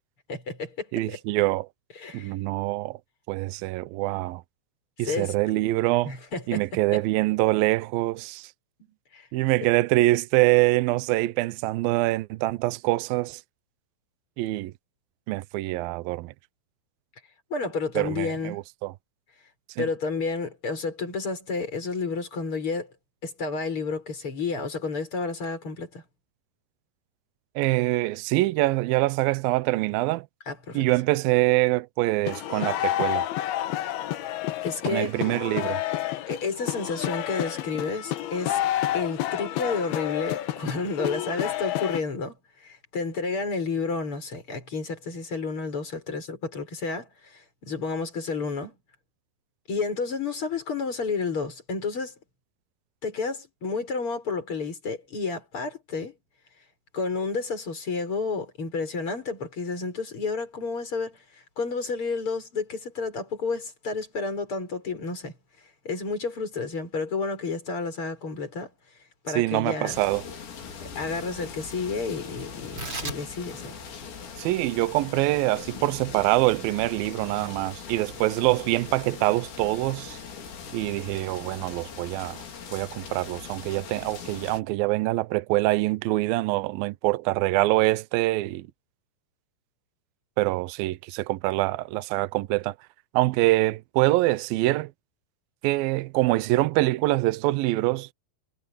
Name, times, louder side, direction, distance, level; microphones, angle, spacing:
voice 1, 0.3-1.2 2.0-2.3 5.0-5.3 6.0-6.6 9.1-9.3 17.5-18.6 19.8-22.9 23.2-26.0 30.5-30.9 34.6-35.1 36.3-38.6 38.9-48.7 49.7-52.1 53.0-56.1 56.9-65.3 65.8-68.7 69.2-69.9 71.0-73.7, left 4 dB, 30° left, 7.5 m, -31 dB
voice 2, 0.9-1.7 2.1-3.0 3.3-4.4 5.0-6.1 6.5-8.5 9.3-13.4 14.4-14.7 15.3-16.3 18.0-18.9 19.8-19.9 27.6-30.3 30.7-33.2 34.9-35.8 69.3-70.2 74.4-80.2 80.7-82.4 82.7-88.7 90.4-92.7 93.1-94.9 95.6-98.1, right 19 dB, 80° right, 2.1 m, -24 dB
sound 1, 32.2-42.0, left 13 dB, 70° left, 2.9 m, -29 dB
sound 2, 69.9-84.6, left 6 dB, 90° left, 6.5 m, -41 dB
Tearing, 72.6-79.3, right 2 dB, 25° right, 7.0 m, -42 dB
omnidirectional pair, 5.0 m